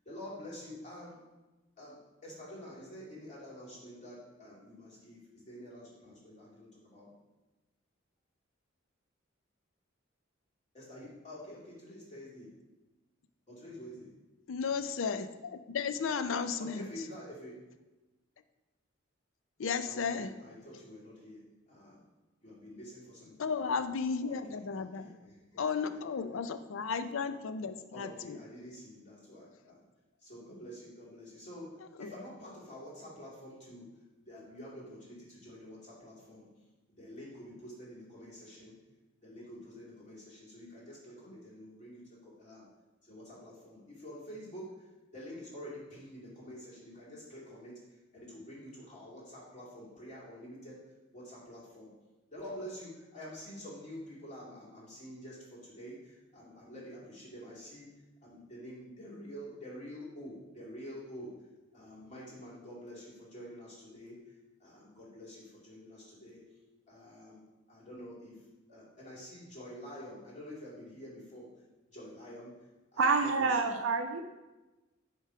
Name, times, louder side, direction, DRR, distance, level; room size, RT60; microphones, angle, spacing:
voice 1, 0.1-1.2 1.8-2.0 2.2-7.1 10.7-12.5 13.5-14.1 16.6-17.6 19.8-21.4 21.7-22.0 22.4-23.6 24.3-25.6 26.3-26.4 27.9-29.8 30.2-31.7 32.0-33.9 34.2-36.5 37.0-38.7 39.2-42.7 43.0-44.7 45.1-47.7 48.1-50.8 51.1-51.9 52.3-57.9 58.2-61.3 61.7-64.1 64.6-66.4 66.9-67.4 67.7-68.4 68.7-71.5 71.9-72.5 72.9-73.1 73.4-73.6, equal, 35° left, -6 dB, 2.3 m, -48 dB
voice 2, 14.5-17.1 19.6-20.3 23.4-25.1 25.6-28.4 32.0-32.1, left 5 dB, 80° left, 11 dB, 0.5 m, -34 dB
voice 3, 73.0-74.2, right 4 dB, 75° right, 5 dB, 0.5 m, -27 dB
5.8 x 4.6 x 4.7 m, 1.1 s
head